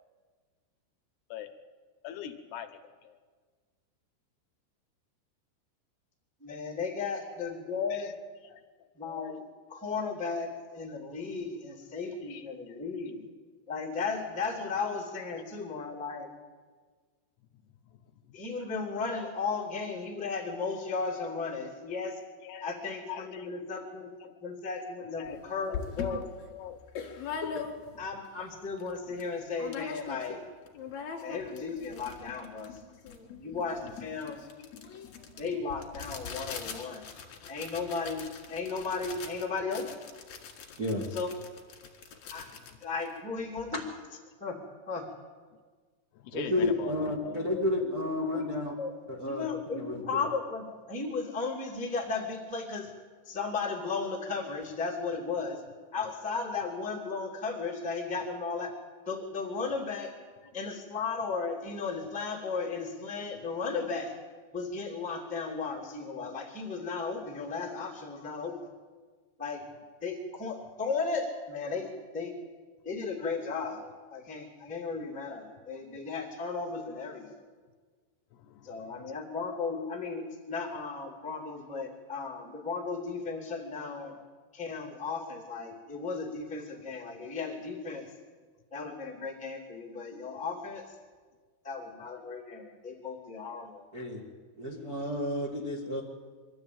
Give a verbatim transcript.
对，那就是以卖这个名。Man, they got the best like cornerbacks in the league and safeties in the league. Like that that's what I was saying too, man. Like he would have been running all game. He would have had the most yards on running. Yes, I think some of them interceptions, them sacks wouldn't have occurred, but I'm I'm still going to sit here and say, man, like it was easy to lock down, bro. You watch the films, they locked down one on one. Ain't nobody, ain't nobody, ain't nobody else. Yeah. So, I, like, who he gonna do? Huh, huh. He did it. Uh, they do it uh, right now. Uh, probably, he was only reason he got that big play because somebody blown the coverage. That's what it was. Outside of that one blown coverage that he got them all at, the the running back in the slot or you know in the flap or in the slant, the running back was getting locked down wide receiver wise. Like he was not open. Your last option was not open. Like they throwing it, man. They they they did a great job. I can't I can't really be mad at them. They they had turnovers and everything. So I mean that's Broncos. I mean not um Broncos, but um the Broncos defense shut down Cam's offense. Like it was a defensive game. Like if you had a defense, that would have been a great game for you. But your offense, that was not a great game. They both did horrible. Hey, let's uh get this up.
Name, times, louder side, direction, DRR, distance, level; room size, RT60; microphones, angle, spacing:
voice 1, 2.0-2.7 3.0-3.2 7.9-8.1 8.4-8.6 9.0-9.3 12.1-12.8 22.4-22.7 23.1-24.3 25.0-25.4 25.7-26.8 27.4-28.0 42.6-42.8 46.2-47.5 49.1-49.2 66.2-66.4 78.3-79.1, left 10 dB, 75° left, 6 dB, 2.4 m, -44 dB
voice 2, 6.4-8.1 8.9-9.4 9.7-13.2 13.7-16.3 18.3-22.2 22.6-24.1 24.4-26.3 28.0-30.4 31.2-32.8 33.4-34.4 35.3-37.0 37.5-40.0 41.1-41.3 42.3-42.5 42.8-43.8 44.4-44.6 44.9-45.1 47.5-47.9 48.3-48.5 48.8-52.9 53.2-55.6 55.9-58.7 59.0-60.1 60.5-64.2 64.5-68.6 69.4-69.6 70.0-71.9 72.1-72.3 72.8-73.8 74.1-77.3 78.6-84.1 84.5-88.1 88.7-90.9 91.6-93.8, left 4 dB, 5° left, -3 dB, 0.9 m, -35 dB
sound 1, 25.3-25.4 25.7-28.1 28.5-28.6 28.8-29.3 29.6-30.4 30.7-43.7, left 6 dB, 50° left, 2.7 m, -41 dB
voice 3, 46.3-48.7 49.1-50.3 93.9-94.2 94.6-96.0, left 1 dB, 50° right, -1 dB, 1.0 m, -31 dB
23.5 x 13.5 x 8.8 m, 1.5 s
omnidirectional pair, 5.6 m